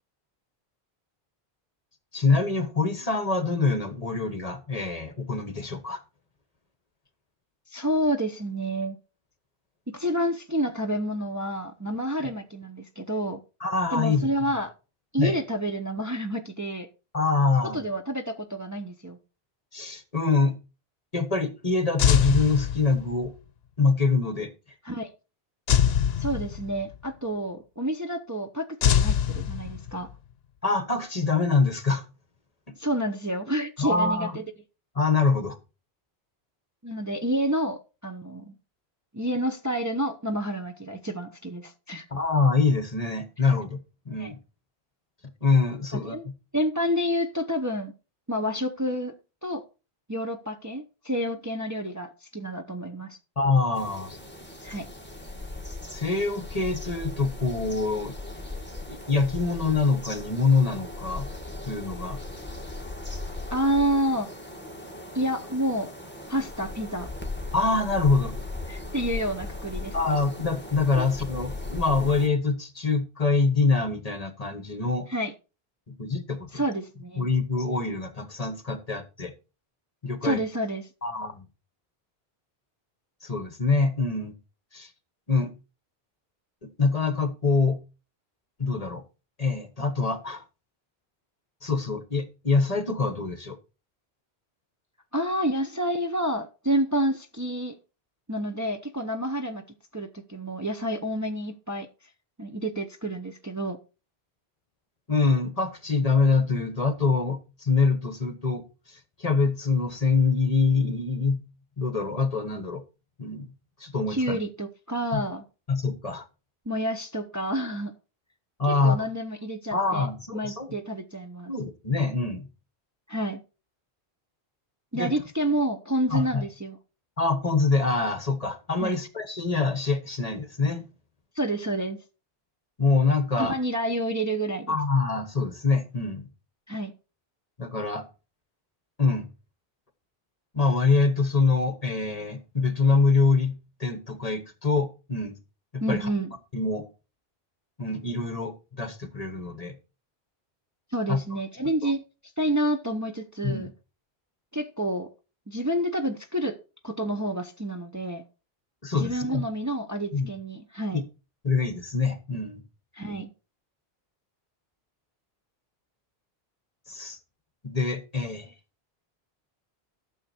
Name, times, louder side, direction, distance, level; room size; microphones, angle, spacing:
voice 1, 2.1-6.0 12.2-12.3 13.6-14.3 15.2-15.3 17.1-17.8 19.7-20.6 21.1-23.3 23.8-24.5 30.6-32.0 33.8-34.3 34.9-35.6 42.1-43.8 44.0-44.4 45.4-46.2 53.4-54.2 55.9-58.1 58.9-61.3 61.6-62.2 67.5-68.3 69.9-75.1 75.9-76.6 77.2-79.3 80.0-80.4 81.0-81.4 83.2-84.3 84.7-84.9 85.3-85.5 86.6-87.8 88.6-89.0 89.4-90.4 91.6-93.6 105.1-108.6 109.2-111.4 111.8-112.8 113.2-113.5 113.8-114.4 115.1-115.2 115.7-116.2 118.6-119.1 119.7-120.7 121.5-122.5 124.9-125.1 126.1-126.4 127.2-130.9 132.8-133.5 134.7-136.3 137.6-138.0 139.0-139.3 140.5-145.4 145.7-146.1 146.5-146.9 147.8-149.7 151.1-151.2 151.8-151.9 153.4-153.7 158.8-159.4 160.1-160.3 160.9-161.0 161.4-162.6 166.9-167.2 167.6-168.5, left 4 dB, 40° left, 1.4 m, -25 dB
voice 2, 7.7-9.0 9.9-13.4 13.9-14.7 15.1-16.9 17.7-19.2 24.8-25.1 26.2-30.1 32.8-34.4 36.8-38.5 39.1-42.1 44.2-44.3 45.9-46.3 46.5-47.9 48.3-49.1 49.4-49.6 50.1-53.2 54.6-54.9 63.5-64.3 65.1-65.9 66.3-67.1 68.7-69.9 71.0-71.1 75.1-75.3 76.5-77.3 80.2-80.8 95.1-97.7 98.3-99.6 99.9-101.9 102.4-103.8 114.1-115.4 116.7-118.0 118.8-120.1 120.3-121.5 123.1-123.4 124.9-126.8 128.8-129.0 131.4-132.0 133.4-134.8 136.7-136.9 145.8-146.3 150.9-152.0 152.4-153.7 154.5-155.1 155.5-156.6 156.8-158.2 158.9-161.0 162.9-163.3, right 1 dB, 20° right, 0.8 m, -29 dB
sound 1, 22.0-23.3 25.7-27.0 28.8-30.1, left 9 dB, 75° left, 0.9 m, -23 dB
sound 2, 53.7-72.3, left 2 dB, 10° left, 1.8 m, -38 dB
12.5 x 6.8 x 4.4 m
omnidirectional pair, 1.0 m